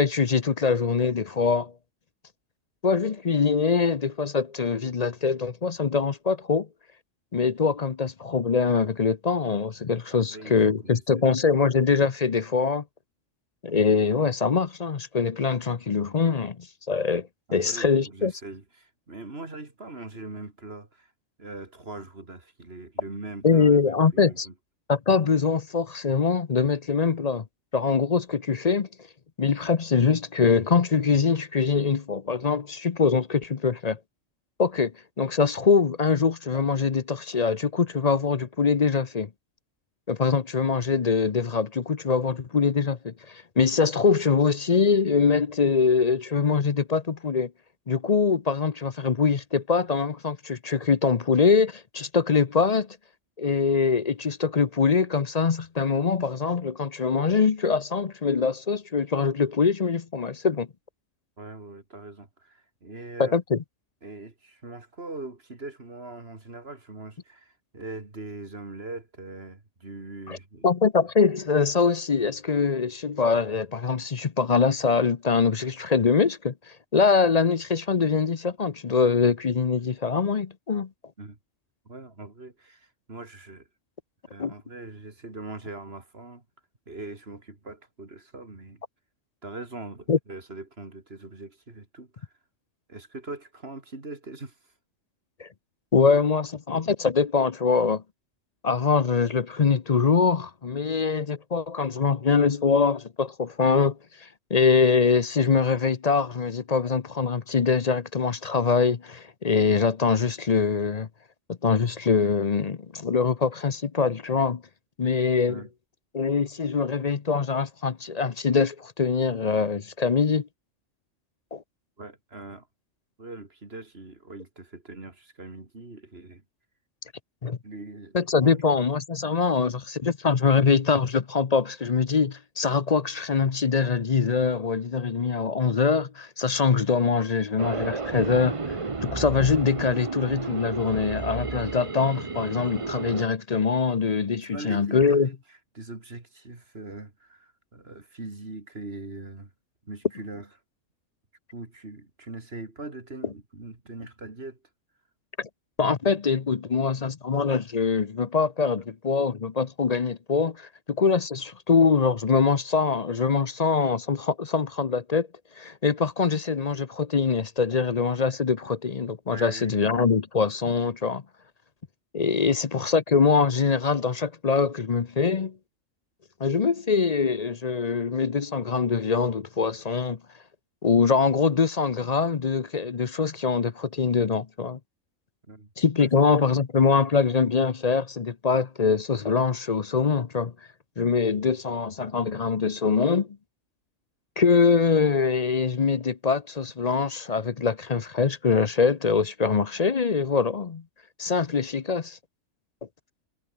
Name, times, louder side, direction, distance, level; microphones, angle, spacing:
voice 1, 0.0-1.7 2.8-6.7 7.3-12.8 13.6-18.3 23.4-24.5 24.9-27.4 27.7-28.9 29.4-34.0 34.6-34.9 35.2-39.3 40.1-47.5 47.9-52.9 53.4-60.7 63.2-63.6 70.3-70.4 70.6-76.5 76.9-80.9 84.4-84.5 90.1-90.2 95.4-95.5 95.9-98.0 98.6-111.1 111.5-114.6 115.0-115.6 116.1-120.5 121.5-121.6 127.4-127.6 128.1-138.6 139.0-145.3 155.4-155.5 155.8-165.3 165.6-171.2 172.1-175.6 176.4-180.2 180.8-184.8 185.8-190.5 191.0-193.3 194.4-200.8 201.2-202.2, left 5 dB, 40° left, 0.7 m, -23 dB
voice 2, 10.1-11.3 17.5-21.1 21.4-24.5 61.4-63.4 64.0-70.7 81.2-81.4 81.9-83.7 84.3-86.4 86.9-88.8 89.4-92.3 92.9-94.7 115.5-115.7 122.0-122.7 123.2-126.4 127.6-128.6 144.4-149.5 149.9-150.5 151.5-154.6 169.3-169.9 172.4-172.5 185.5-185.7 186.0-186.4, right 2 dB, 55° right, 3.5 m, -41 dB
sound 1, 137.6-143.3, right 4 dB, 30° right, 1.0 m, -32 dB
omnidirectional pair, 1.3 m